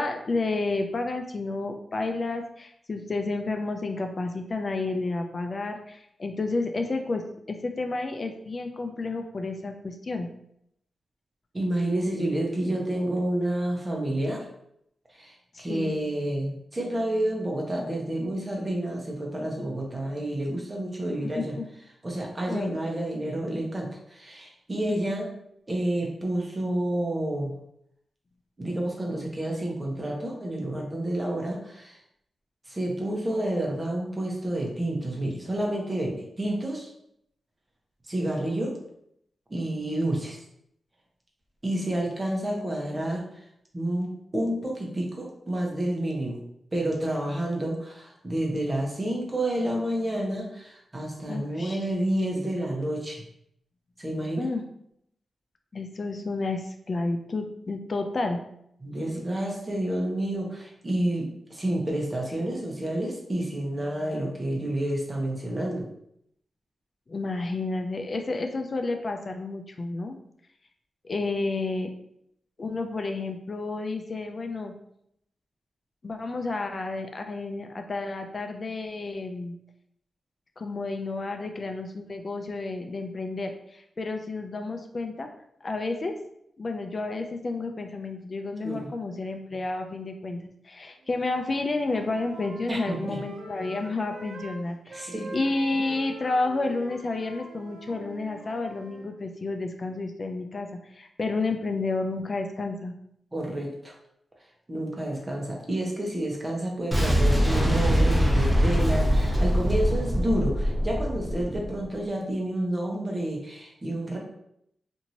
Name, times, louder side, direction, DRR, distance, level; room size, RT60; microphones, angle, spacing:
voice 1, 0.0-10.3 15.5-16.0 21.2-21.4 22.5-22.7 51.3-51.8 54.4-54.6 55.7-58.4 67.1-70.2 71.0-71.9 72.6-74.7 76.0-79.6 80.6-85.3 85.6-86.2 86.6-103.0, left 3 dB, 50° left, 5 dB, 0.4 m, -31 dB
voice 2, 11.5-14.5 15.1-21.6 22.0-25.3 25.7-27.6 28.6-32.0 32.7-36.9 38.0-38.8 39.5-40.4 41.6-43.4 43.7-46.4 46.7-53.2 54.0-54.5 58.8-65.9 88.6-88.9 92.7-93.3 94.9-95.3 103.3-103.9 104.7-114.2, right 1 dB, 30° right, -1 dB, 0.9 m, -29 dB
Wind instrument woodwind instrument, 91.0-94.6 94.9-99.1, right 2 dB, 75° right, 0.7 m, -44 dB
Boom, 106.9-111.8, equal, 10° right, 1.1 m, -23 dB
2.9 x 2.6 x 2.7 m, 0.75 s
cardioid pair, 55°, 0 cm